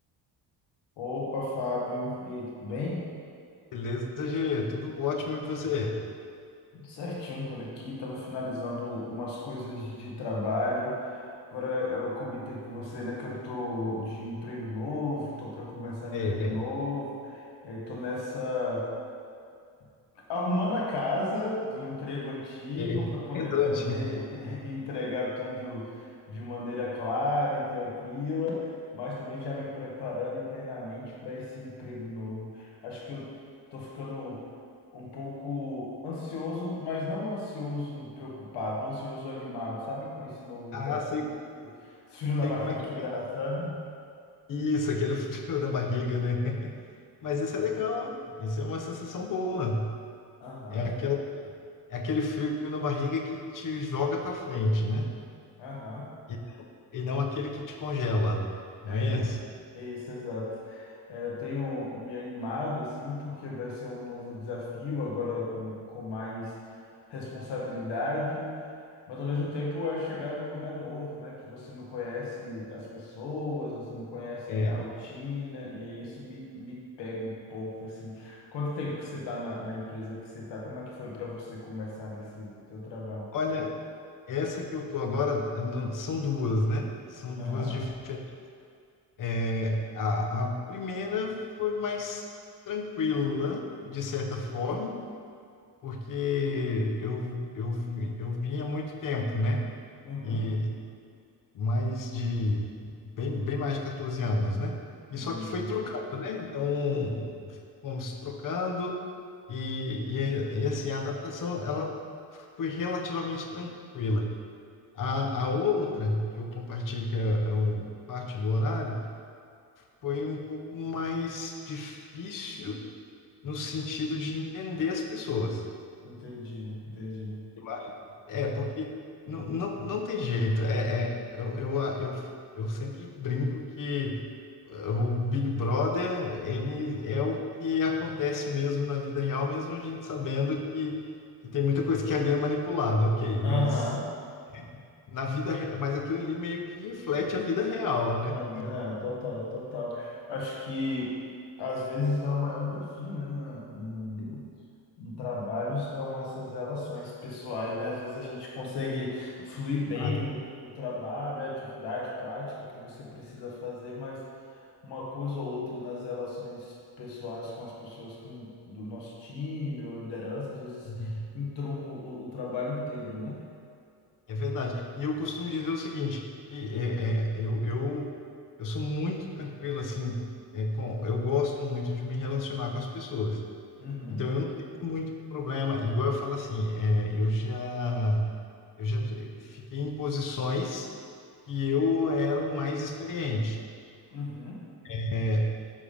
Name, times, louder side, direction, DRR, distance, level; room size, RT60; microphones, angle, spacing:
voice 1, 1.0-3.0 6.7-18.9 20.1-33.3 33.7-34.4 34.9-41.3 41.6-43.8 50.4-50.9 55.6-56.1 58.9-59.2 59.7-66.5 67.1-83.3 87.4-87.7 100.0-100.4 105.1-105.7 126.0-127.4 143.4-144.1 148.3-151.2 151.6-154.4 155.0-164.2 164.5-173.4 183.8-184.2 194.1-194.6, left 2 dB, 80° left, -2 dB, 1.5 m, -34 dB
voice 2, 3.7-6.0 16.1-16.6 22.8-23.1 23.3-24.1 40.7-41.2 42.4-43.0 44.5-46.7 47.2-49.9 50.7-51.2 51.4-51.5 51.9-55.1 56.3-56.7 56.9-58.5 58.8-59.4 74.5-74.8 83.3-83.7 84.3-88.2 89.2-92.2 92.7-95.0 95.8-99.6 100.2-100.7 101.5-104.7 105.1-108.9 109.5-111.9 112.3-114.3 114.9-119.0 120.0-122.8 123.4-125.6 127.6-127.9 128.3-128.9 129.3-132.3 132.5-134.2 134.6-141.0 141.4-143.8 144.5-144.7 145.1-148.7 160.0-160.2 170.9-171.3 174.3-176.2 176.5-178.1 178.6-180.2 180.5-183.4 184.1-184.4 184.8-188.3 188.8-190.9 191.5-193.6 194.8-195.5, left 3 dB, 50° left, 3 dB, 0.8 m, -30 dB
7.0 x 3.6 x 4.9 m, 2.4 s
cardioid pair, 110°, 42 cm